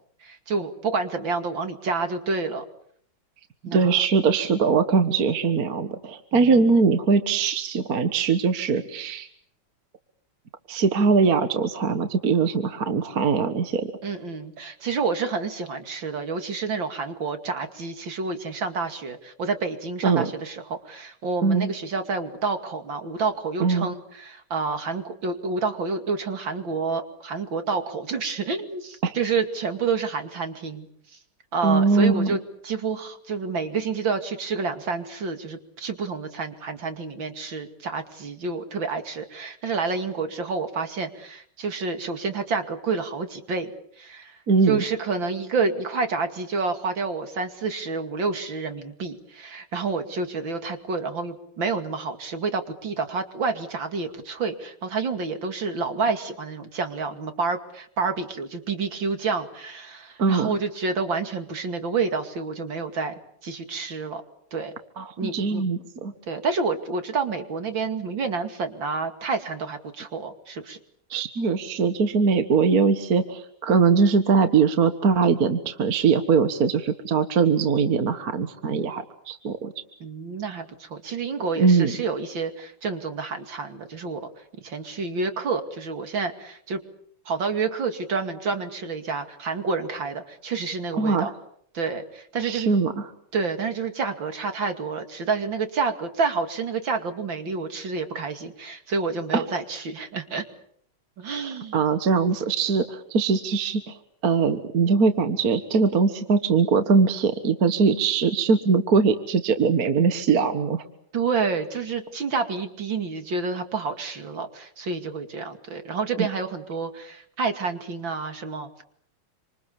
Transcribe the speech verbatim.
就不管怎么样都往里加就对了。对，那是的，是的，我感觉是那样的。但是那你会吃喜欢吃就是其他的亚洲菜吗？就比如说什么韩餐呀那些的。嗯嗯，其实我是很喜欢吃的，尤其是那种韩国炸鸡。其实我以前上大学，我在北京上大学嗯的时候，我们那个嗯学校在五道口嘛，五道口又嗯称啊、呃韩国，又五道口又又称韩国韩国道口，就是就是全部都是韩餐厅。呃，所以我就哦几乎就是每个星期都要去吃个两三次，就是去不同的餐韩餐厅里面吃炸鸡，就特别爱吃。但是来了英国之后，我发现就是首先它价格贵了好几倍，就嗯是可能一个一块炸鸡就要花掉我三四十、五六十人民币，然后我就觉得又太贵了，然后又没有那么好吃，味道不地道，它外皮炸的也不脆，然后它用的也都是老外喜欢的那种酱料，什么 bar barbecue 就 B B Q 酱，然后我嗯，就觉得完全不是那个味道，所以我就没有再继续吃了。对你这你样子。对，但是我我知道美国那边什么越南粉啊、泰餐都还不错，是不是？是是，就是美国也有一些可能就是在比如说大一点的城市也会有一些就是比较正宗一点的韩餐也还不错，我觉得。嗯，那还不错。其实英国也是是嗯有一些正宗的韩餐的，就是我以前去约克，就是我现在就跑到约克去专门专门吃了一家韩国人开的，确实是那个味道。啊，对，但是就是是吗？对，但是就是价格差太多了，实在是那个价格再好吃，那个价格不美丽，我吃着也不开心，所以我就没有再去。啊，这样子是就是就是呃，你就会感觉这个东西在中国这么便宜，在这里吃却这么贵，就觉得没那么香了。对，就是性价比一低，你就觉得它不好吃了，所以就会这样。对，然后这边还有很多泰餐厅啊，什么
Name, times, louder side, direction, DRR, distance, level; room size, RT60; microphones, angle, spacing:
voice 1, 0.2-2.6 3.6-3.9 6.3-6.5 14.0-30.9 31.5-43.7 44.0-44.4 44.7-64.2 64.5-64.7 65.2-65.6 66.3-70.8 80.0-84.2 84.6-86.8 87.3-91.3 91.7-92.7 93.3-100.4 101.2-101.8 111.1-118.8, right 4 dB, 65° right, 7 dB, 3.1 m, -29 dB
voice 2, 3.7-9.3 10.7-13.9 20.0-20.3 21.4-21.7 23.6-23.9 29.0-29.2 31.6-32.4 44.5-44.8 60.2-60.5 65.0-66.1 71.1-79.7 81.6-81.9 91.0-91.3 92.4-93.0 99.3-99.4 101.4-103.9 104.2-110.8 116.2-116.3, right 5 dB, 50° right, 9 dB, 1.8 m, -21 dB
27.5 x 26.5 x 7.1 m, 0.66 s
omnidirectional pair, 2.3 m